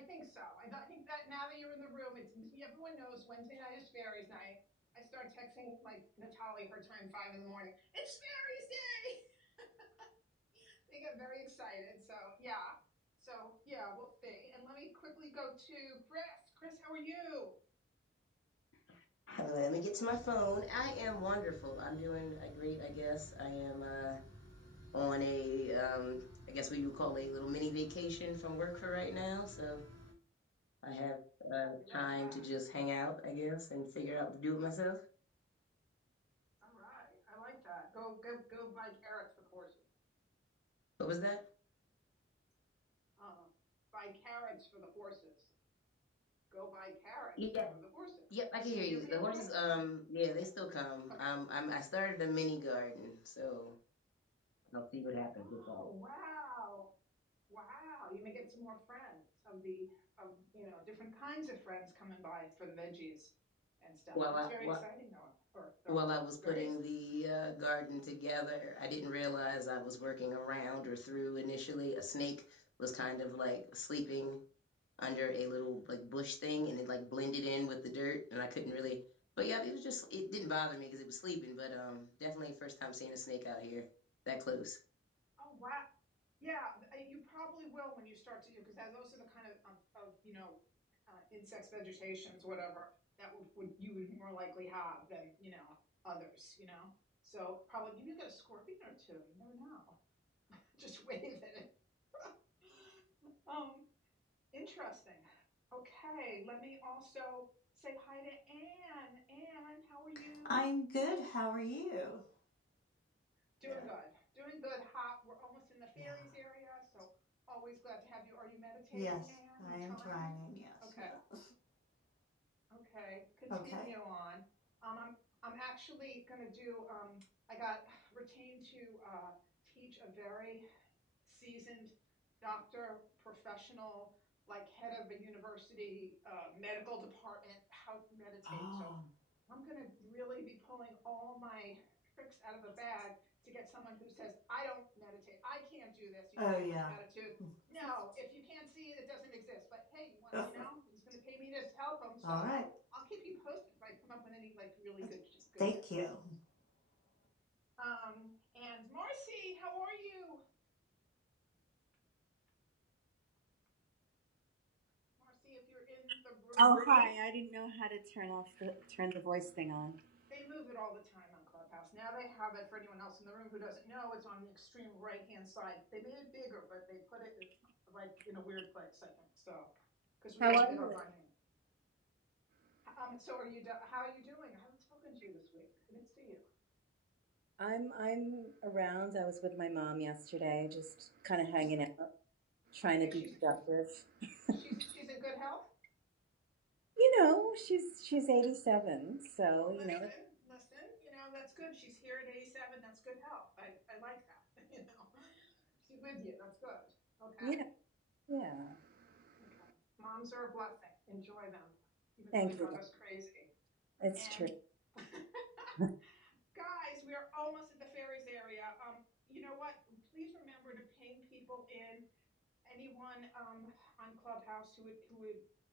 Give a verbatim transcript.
I think so. I, th I think that now that you're in the room, it's, everyone knows Wednesday night is Fairies night. I start texting like Natalie her time five in the morning. It's Fairies Day. They get very excited. So yeah. So yeah, we'll see. And let me quickly go to Chris. Chris, how are you? Let me get to my phone. I am wonderful. I'm doing great, I guess. I am uh, on a, um, I guess what you would call a little mini vacation from work for right now. So I have uh, time to just hang out, I guess, and figure out what to do with myself. All right. I like that. Go, go, go buy carrots for courses. What was that? Uh, buy carrots for the horses. Go buy carrots yeah. for the horses. Yep, I can hear you. The horses, um, yeah, they still come. Okay. Um, I'm, I started a mini garden, so I'll see what happens with that. Oh, wow. Wow. You may get some more friends of the, of, you know, different kinds of friends coming by for the veggies and stuff. Well, it's very I, well, exciting, though. For, for while I was putting the uh, garden together, I didn't realize I was working around or through initially. A snake was kind of like sleeping under a little like bush thing, and it like blended in with the dirt, and I couldn't really, but yeah, it was just, it didn't bother me because it was sleeping, but um, definitely first time seeing a snake out here that close. Oh, wow. Yeah, you probably will when you start to, because those are the kind of, of, of you know, uh, insects, vegetations, whatever, that would, would you would more likely have than, you know, others, you know? So probably, you get a scorpion or two, you never know. Just wave at it. um, Interesting. Okay, let me also say hi to Anne. Anne, how are you? I'm good. How are you? Doing good. Doing good. Hot. We're almost in the Fairies yeah. area, so always glad to have you. Are you meditating, yes, Anne? I am trying, yes. Okay. Okay, continue okay. on. Um, I'm, I'm actually going to do, um, I got retained to uh, teach a very seasoned doctor, professional, like head of a university uh, medical department, how to meditate. Oh. So I'm going to really be pulling all my tricks out of the bag to get someone who says, I don't meditate, I can't do this. You know, oh, yeah. Attitude. No, if you can't see it, it doesn't exist. But hey, you want to know? He's going to pay me to help him. So all right. I'll keep you posted if I come up with any like really good. good Thank tips. you. Um, and Marcy, how are you? If you're in the room. Oh, hi. I didn't know how to turn off the turn the voice thing on. They move it all the time on Clubhouse. Now they have it for anyone else in the room who doesn't know. It's on the extreme right-hand side. They made it bigger, but they put it like in a weird place, I think. So, because we did our running. Um. So, are you? How are you doing? I haven't spoken to you this week. I didn't see you. I'm I'm around. I was with my mom yesterday, just kind of hanging out. Trying to be productive. she's, she's in good health? You know, she's she's eighty-seven, so, well, you know. Listen, listen, you know, that's good. She's here at eighty-seven. That's good health. I, I like that, you know. She's with you. That's good. Okay. Yeah. Yeah. Okay. Moms are a blessing. Enjoy them. Even Thank though you. Us crazy. It's and, true. Guys, we are almost at the Fairies area. Um, you know what? Please remember to ping people in. Anyone um, on Clubhouse who would, who would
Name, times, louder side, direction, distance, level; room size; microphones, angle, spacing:
voice 1, 0.0-4.6 4.9-9.7 10.0-10.1 10.5-12.7 13.2-17.5 31.7-32.4 36.6-39.2 39.5-39.7 43.2-43.5 43.9-45.5 46.5-47.4 47.7-48.2 48.7-49.8 51.1-51.3 55.4-56.9 57.5-63.3 63.8-66.7 85.4-85.8 86.4-90.5 91.1-92.9 93.2-95.7 96.0-96.9 97.2-99.8 100.5-101.6 102.1-102.3 102.6-103.8 104.5-105.4 105.7-107.4 107.8-110.6 113.6-117.1 117.5-120.3 120.8-121.1 122.7-124.4 124.8-125.1 125.4-127.2 127.5-129.3 129.6-130.9 131.3-131.9 132.4-134.1 134.5-138.9 139.5-141.9 142.2-143.1 143.4-147.3 147.7-152.5 152.9-155.6 157.8-160.4 165.2-166.7 170.3-177.5 177.9-179.7 180.2-181.3 182.8-186.4 191.6-191.7 192.8-193.3 194.5-195.7 199.6-204.4 204.7-205.5 205.9-206.9 207.2-207.7 209.4-209.7 210.0-211.7 212.2-213.4 214.2-214.5 214.9-215.8 216.0-216.2 216.5-219.0 219.3-222.0 222.6-225.4, right 1 dB, 5° right, 1.3 m, -51 dB
voice 2, 19.3-24.2 24.9-29.8 30.8-35.0 41.0-41.4 47.4-47.8 48.3-53.8 54.7-55.9 64.1-64.8 65.9-74.4 75.0-79.0 79.4-83.8 84.3-84.8, left 3 dB, 90° left, 0.7 m, -40 dB
sound 1, 20.1-30.1, equal, 20° left, 1.3 m, -56 dB
voice 3, 110.2-112.2 116.0-116.2 118.9-119.2 119.6-121.2 123.5-123.9 138.4-139.1 146.4-146.9 147.4-147.5 150.3-150.6 152.2-152.6 155.6-156.3, left 2 dB, 50° left, 0.7 m, -40 dB
voice 4, 166.6-170.0 180.4-180.9 187.6-192.1 192.7-194.6 197.0-200.1 207.4-207.6 208.3-208.8 212.3-212.7 214.0-214.5 215.8-215.9, right 5 dB, 50° right, 0.3 m, -34 dB
2.7 x 2.2 x 3.6 m
head